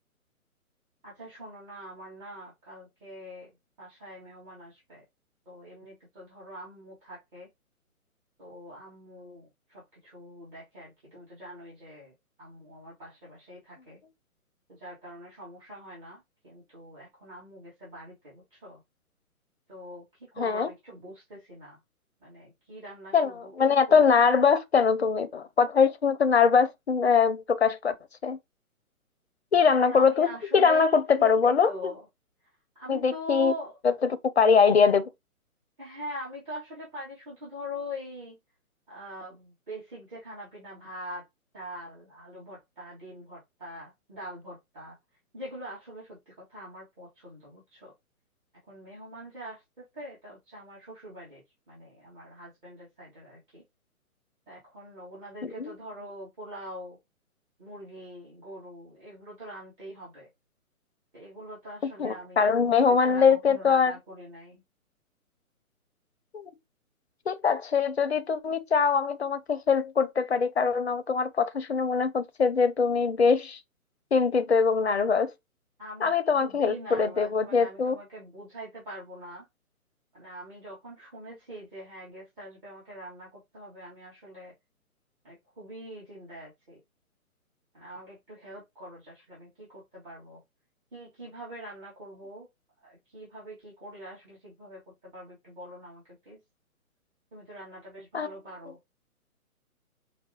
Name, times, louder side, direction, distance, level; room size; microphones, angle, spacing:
voice 1, 1.0-3.5 3.8-5.0 5.5-7.5 8.4-12.1 12.4-14.0 14.7-18.8 19.7-21.8 22.2-24.2 29.8-30.8 31.2-32.0 32.8-33.8 35.8-38.4 38.9-41.2 41.5-45.0 45.3-47.9 48.7-51.4 51.7-53.6 54.5-57.0 57.6-60.3 61.1-64.6 75.8-76.1 76.4-79.5 80.1-84.5 85.2-86.8 87.7-90.4 90.9-92.5 92.8-96.4 97.3-98.8, equal, 35° right, 2.0 m, -43 dB
voice 2, 20.4-20.7 23.1-23.3 23.6-27.9 28.2-28.4 29.5-31.9 32.9-33.5 33.8-35.1 55.4-55.7 61.8-63.9 66.3-66.5 67.3-73.6 74.1-75.3 76.0-78.0 98.1-98.3, left 5 dB, 50° left, 0.4 m, -23 dB
5.4 x 2.2 x 2.8 m
figure-of-eight pair, 140°, 44 cm